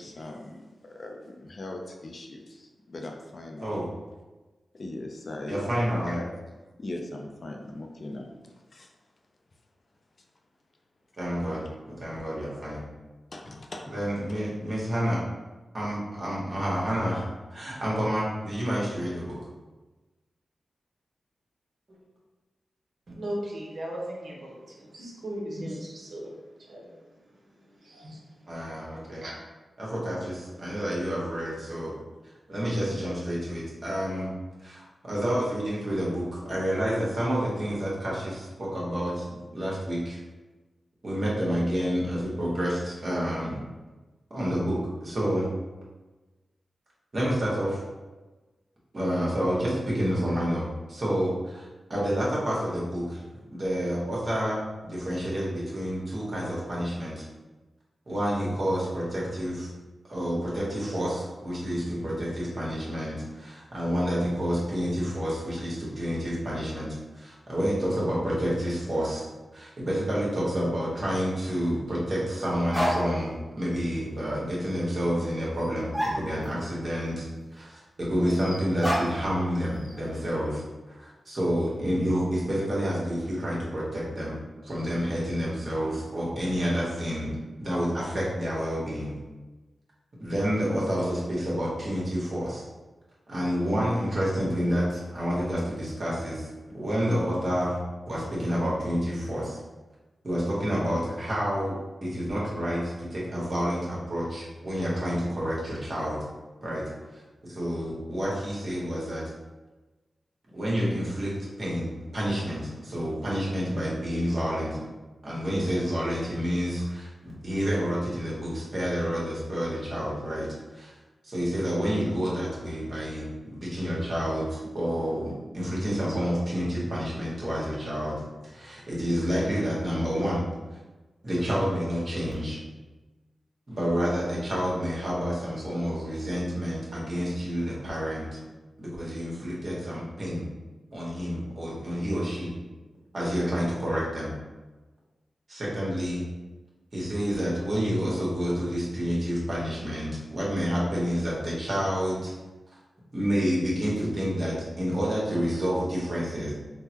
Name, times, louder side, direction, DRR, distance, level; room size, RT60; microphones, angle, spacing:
voice 1, 0.0-3.7 4.7-5.7 6.1-6.3 6.8-8.9 13.3-14.1, left 2 dB, 55° left, 2 dB, 0.5 m, -40 dB
voice 2, 5.5-6.2 11.2-12.8 13.9-15.2 15.7-17.2 17.5-19.4 21.9-22.0 28.5-29.2 29.8-31.9 32.5-34.3 34.6-40.2 41.0-43.6 44.3-45.5 47.1-47.8 48.9-53.2 53.5-57.2 58.1-59.7 60.1-69.2 69.5-77.2 77.5-84.4 84.6-89.2 90.2-92.6 93.3-96.5 96.7-97.8 98.1-99.6 100.2-106.2 106.6-106.8 107.1-109.2 110.5-114.8 115.2-120.5 120.7-120.9 121.2-130.5 131.2-132.6 133.7-138.4 138.8-140.4 140.9-142.5 143.1-144.3 145.5-146.2 146.9-152.3 153.1-156.5, equal, 50° right, -5 dB, 1.2 m, -29 dB
voice 3, 23.2-26.3 26.7-26.9 27.8-28.2 29.2-29.3, equal, 70° right, -3 dB, 0.8 m, -36 dB
sound 1, 72.3-72.4 72.7-73.4 73.7-73.8 75.6-75.7 75.9-76.8 77.0-77.1 78.3-79.4 79.7-80.2, equal, ahead, 0.8 m, -30 dB
3.7 x 2.1 x 2.8 m, 1.2 s
cardioid pair, 50°, 0 cm